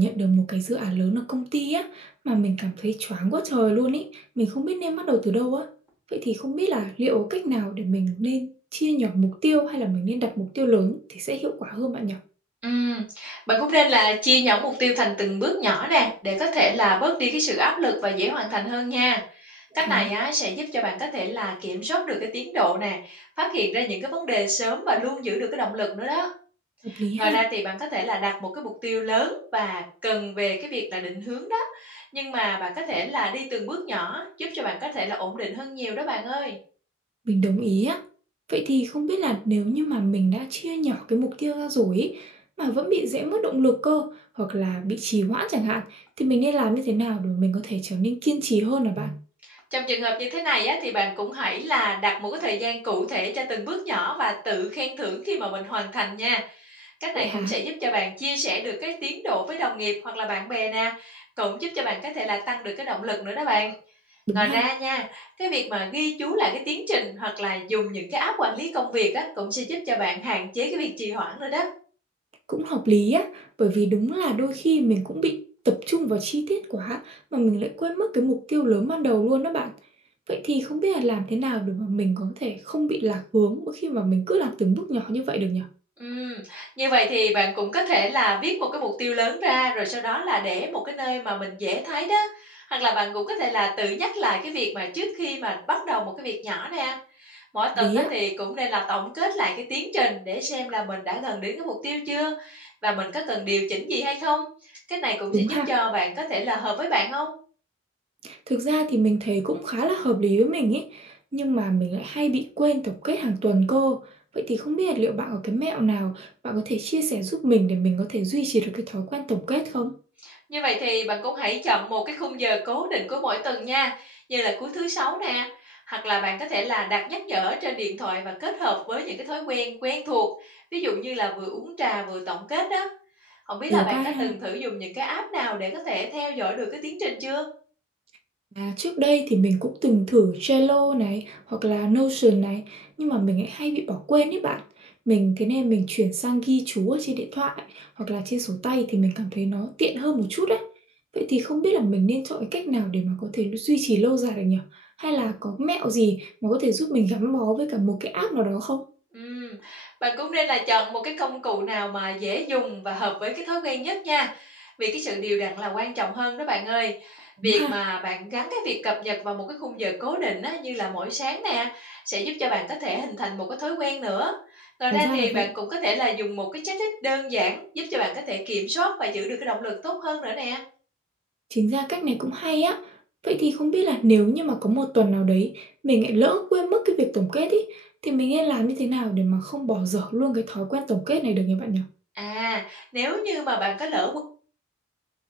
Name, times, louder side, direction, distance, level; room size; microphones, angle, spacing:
voice 1, 0.0-5.7 6.1-12.2 19.9-20.1 26.8-27.4 37.3-38.0 38.5-42.3 42.6-44.1 44.4-49.2 57.2-57.5 64.3-64.6 72.5-75.4 75.7-79.7 80.3-85.7 97.8-98.1 105.3-105.7 108.2-114.0 114.3-120.0 133.7-134.3 138.6-150.6 151.1-154.6 155.0-158.8 167.4-167.7 174.9-175.4 181.5-182.8 183.2-191.9, right 2 dB, 30° right, 0.3 m, -24 dB
voice 2, 12.6-26.3 26.9-36.6 49.5-63.7 64.3-71.7 86.0-104.5 104.9-107.3 120.2-132.9 133.5-137.5 159.1-180.6 192.2-194.2, equal, 5° right, 0.9 m, -26 dB
4.1 x 2.4 x 2.4 m
head